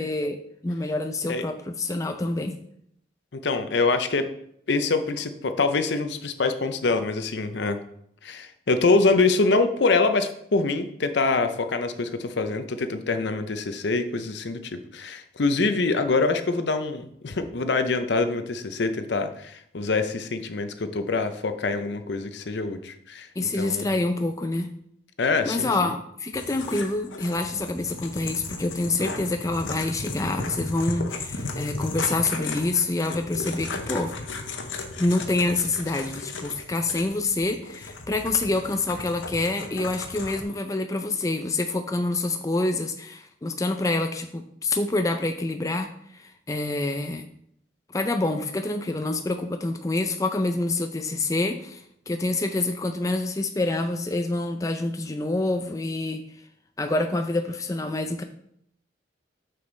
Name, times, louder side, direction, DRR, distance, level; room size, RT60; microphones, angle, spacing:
voice 1, 0.0-2.5 23.4-24.7 25.4-34.1 35.0-47.2 47.9-56.2 56.8-58.2, left 2 dB, 15° left, 6 dB, 0.4 m, -27 dB
voice 2, 3.3-4.3 4.7-7.8 8.2-23.3 23.6-24.0 25.2-25.7, left 3 dB, 65° left, 9 dB, 0.6 m, -25 dB
sound 1, 26.3-40.4, left 3 dB, 90° left, 0.9 m, -36 dB
6.5 x 6.2 x 3.9 m, 0.72 s
head